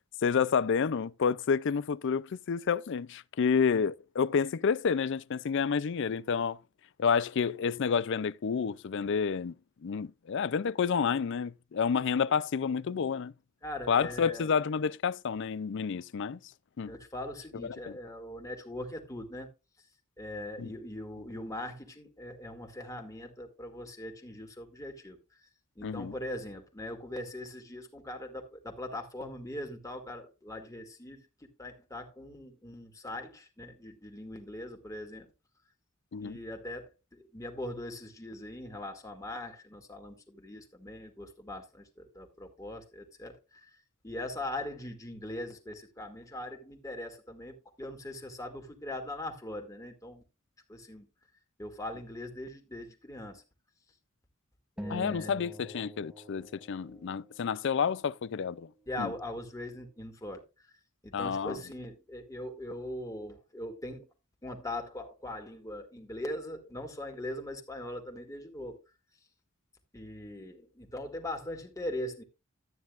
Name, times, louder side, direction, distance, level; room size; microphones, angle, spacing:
voice 1, 0.2-6.6 7.0-9.5 9.8-13.3 13.9-16.4 16.8-16.9 17.6-18.0 20.6-20.7 25.8-26.1 36.1-36.4 54.9-58.7 59.0-59.1 61.1-61.6, left 6 dB, 60° left, 0.4 m, -29 dB
voice 2, 13.6-14.5 16.9-19.5 20.2-25.2 25.8-35.3 36.2-50.2 50.7-51.1 51.6-53.4 54.8-55.3 58.9-60.7 61.0-64.1 64.4-68.8 69.9-72.2, left 1 dB, 15° left, 2.0 m, -41 dB
sound 1, 54.8-57.4, equal, 5° right, 0.8 m, -44 dB
13.0 x 9.5 x 2.5 m
head